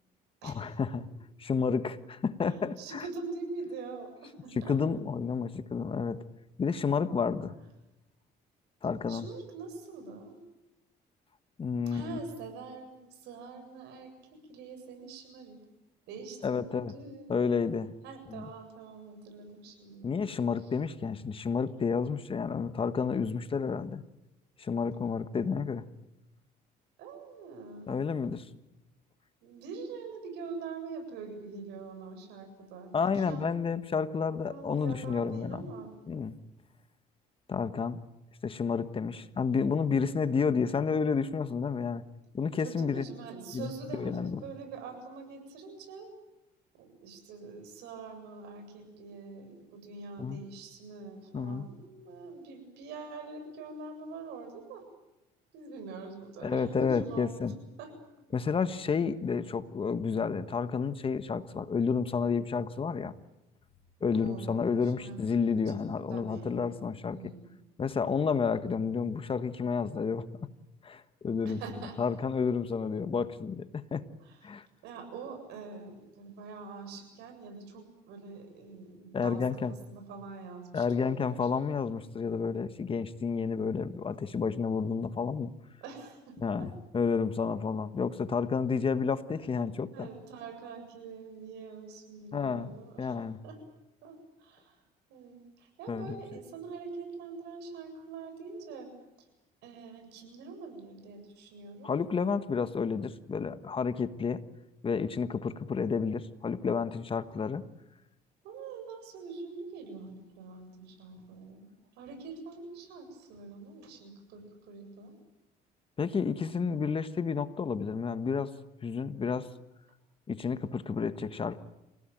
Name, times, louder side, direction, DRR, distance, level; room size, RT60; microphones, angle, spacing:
voice 1, 0.4-1.1 1.4-3.0 4.6-6.2 6.6-7.5 8.8-9.2 11.6-12.2 16.4-16.9 17.3-17.9 18.3-18.5 20.0-24.0 24.6-25.9 27.9-28.4 32.9-35.6 36.1-36.4 37.5-38.0 38.4-42.0 42.3-43.1 43.5-43.7 44.0-44.4 50.2-50.4 51.3-51.7 56.4-57.5 58.3-63.1 64.0-67.2 67.8-70.3 70.8-71.6 72.0-74.0 74.4-74.7 79.1-79.7 80.7-85.5 86.4-90.1 92.3-93.4 95.9-96.2 101.8-104.4 104.8-107.6 116.0-118.5 118.8-119.5 120.3-121.6, left 5 dB, 30° left, 11 dB, 1.5 m, -30 dB
voice 2, 2.4-4.7 9.1-10.4 11.9-15.6 16.1-17.6 18.0-20.1 20.6-20.7 27.0-27.9 29.4-33.4 34.4-35.9 42.6-46.1 46.7-54.9 55.5-57.5 57.8-58.3 59.1-59.2 64.1-65.2 65.7-65.8 66.1-67.5 71.4-72.0 74.2-74.4 74.8-81.5 85.8-86.7 89.9-93.2 93.4-93.6 94.0-94.8 95.1-98.9 99.2-99.3 99.6-101.9 108.4-115.1, right 4 dB, 85° right, 6 dB, 7.8 m, -44 dB
28.5 x 17.5 x 9.2 m, 0.97 s
cardioid pair, 110°, 17 cm